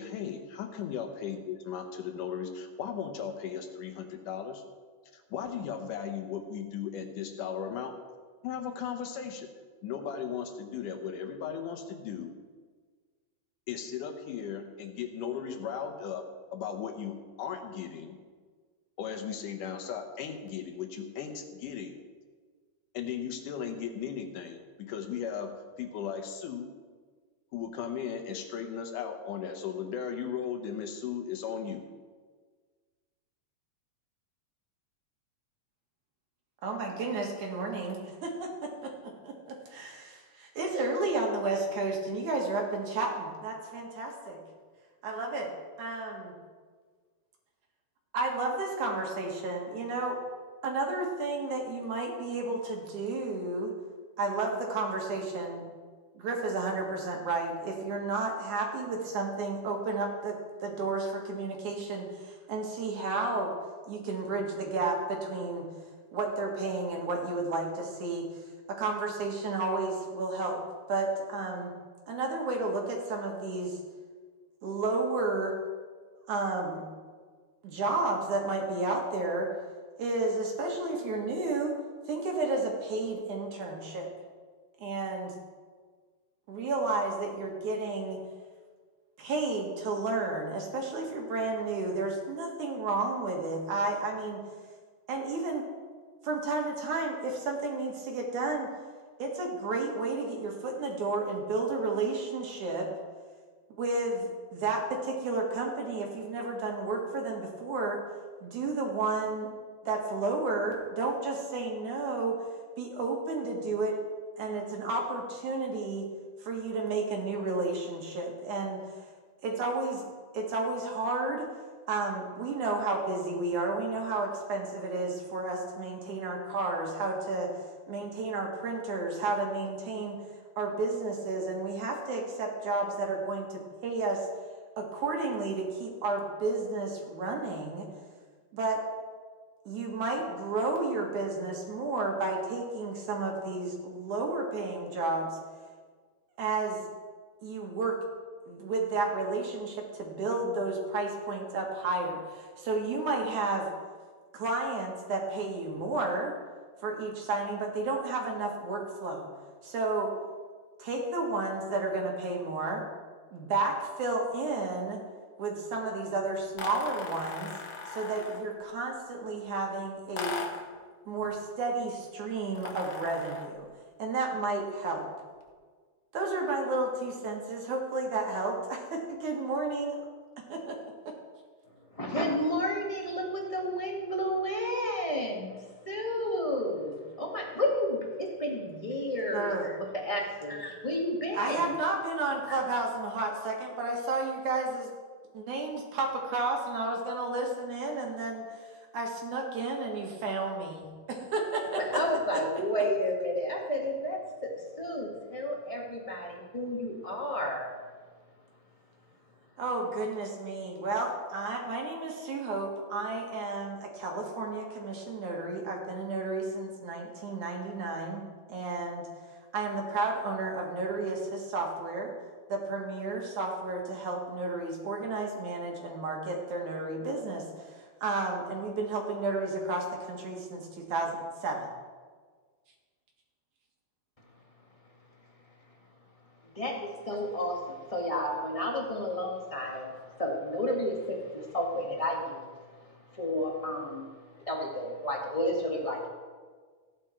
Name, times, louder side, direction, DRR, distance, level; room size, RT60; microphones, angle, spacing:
voice 1, 0.0-4.6 5.1-7.9 8.4-9.5 9.8-12.3 13.7-16.3 16.5-18.2 19.0-22.0 22.9-25.5 25.8-26.7 27.5-31.8, left 8 dB, 80° left, 5 dB, 2.7 m, -36 dB
voice 2, 36.6-44.4 45.0-45.5 45.8-46.3 48.1-50.2 50.6-53.7 54.2-55.6 56.1-63.5 63.9-65.7 66.1-68.3 68.7-70.6 70.9-71.7 72.1-73.8 74.6-75.5 76.3-76.8 77.6-79.5 80.0-81.7 82.1-84.1 84.8-85.3 86.5-88.2 89.2-94.4 95.1-95.6 96.2-98.7 99.2-102.9 103.8-108.0 108.4-109.5 109.8-112.4 112.8-114.0 114.4-116.1 116.4-118.8 119.4-120.1 120.3-121.5 121.9-127.5 127.9-130.2 130.6-134.3 134.8-137.9 138.5-138.8 139.7-145.4 146.4-146.9 147.4-148.0 148.5-153.7 154.3-156.3 156.8-159.3 159.6-160.1 160.8-162.8 163.3-165.0 165.4-167.5 167.9-170.4 171.1-173.7 174.0-175.1 176.1-180.0 180.5-180.8 181.1-181.2 189.3-189.7 191.3-194.9 195.3-198.7 198.9-202.0 209.6-218.2 218.5-219.1 219.5-222.1 222.5-231.7, right 3 dB, 70° right, 1 dB, 3.2 m, -32 dB
sound 1, 166.6-168.5 170.2-170.8 172.6-173.6, left 4 dB, 65° left, 2.2 m, -38 dB
voice 3, 181.9-185.5 185.9-191.7 192.5-192.6 201.8-207.7 236.5-242.6 243.1-244.1 244.4-246.1, left 1 dB, 20° left, -1 dB, 1.0 m, -31 dB
15.5 x 9.8 x 4.5 m, 1.5 s
omnidirectional pair, 3.6 m